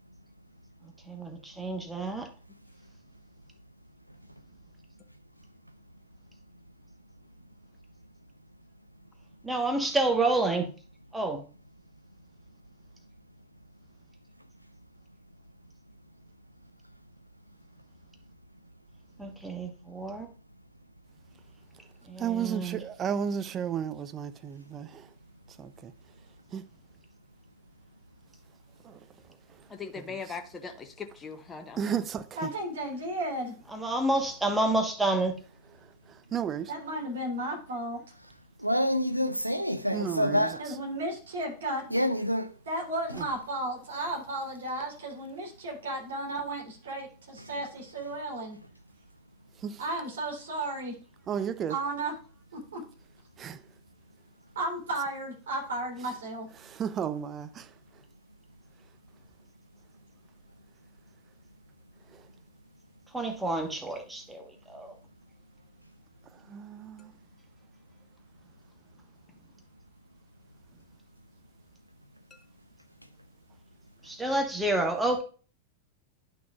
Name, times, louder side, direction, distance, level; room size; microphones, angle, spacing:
voice 1, 1.1-2.3 9.4-10.7 11.1-11.4 19.2-20.3 22.1-22.8 33.7-35.4 63.1-64.9 74.0-75.2, right 2 dB, 5° right, 1.3 m, -29 dB
voice 2, 22.2-25.1 25.6-25.9 26.5-26.7 28.8-29.1 29.6-29.7 30.0-30.3 31.8-32.5 35.8-36.7 39.9-40.8 43.2-43.3 49.6-49.8 51.3-51.8 53.4-53.6 56.6-57.7 62.1-62.2 66.4-67.1, right 8 dB, 25° right, 0.5 m, -34 dB
voice 3, 29.7-31.8, left 5 dB, 20° left, 0.6 m, -40 dB
voice 4, 32.4-33.5 36.7-38.0 40.6-42.1 42.6-48.6 49.8-50.9 51.7-52.1 52.5-52.8 54.5-56.5, right 1 dB, 65° right, 3.4 m, -34 dB
voice 5, 38.6-40.6 41.9-42.5, equal, 90° right, 0.5 m, -27 dB
11.0 x 5.9 x 2.5 m
figure-of-eight pair, 90°, 0 cm